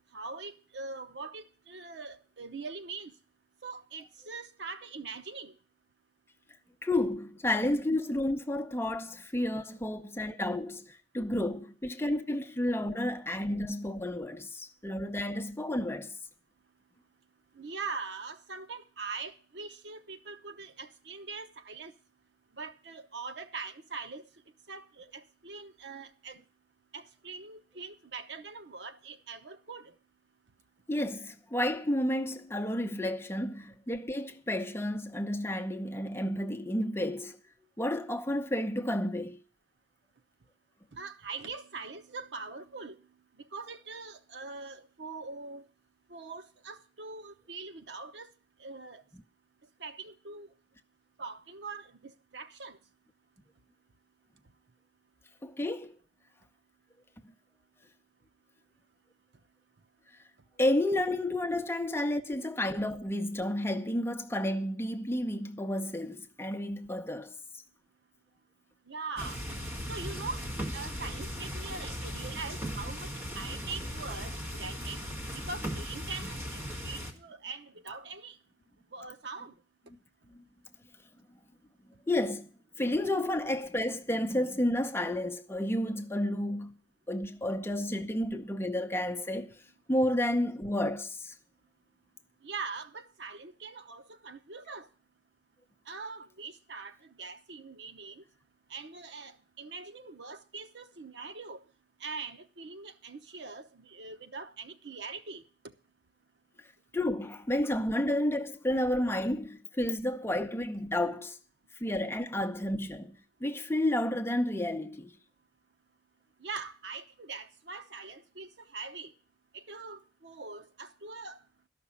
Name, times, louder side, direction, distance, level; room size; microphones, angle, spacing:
voice 1, 0.1-3.1 3.6-5.5 17.5-21.9 22.5-24.2 24.7-26.4 26.9-29.9 40.9-43.0 43.4-45.7 46.1-48.3 48.6-49.0 49.8-50.5 51.2-52.8 68.9-69.4 69.9-70.4 70.7-73.1 73.3-75.0 75.3-78.4 78.9-79.5 92.4-94.9 95.9-98.2 98.7-101.6 102.0-105.4 116.4-119.1 119.5-121.4, right 4 dB, 75° right, 0.9 m, -42 dB
voice 2, 6.8-16.2 30.9-37.4 37.8-39.4 55.4-55.9 60.6-67.4 80.3-80.4 82.1-82.5 82.8-86.8 87.1-89.5 89.9-91.3 106.9-111.4 111.8-115.1, left 1 dB, 15° left, 0.7 m, -31 dB
sound 1, 69.2-77.1, equal, 15° right, 1.7 m, -38 dB
12.5 x 6.0 x 8.4 m
head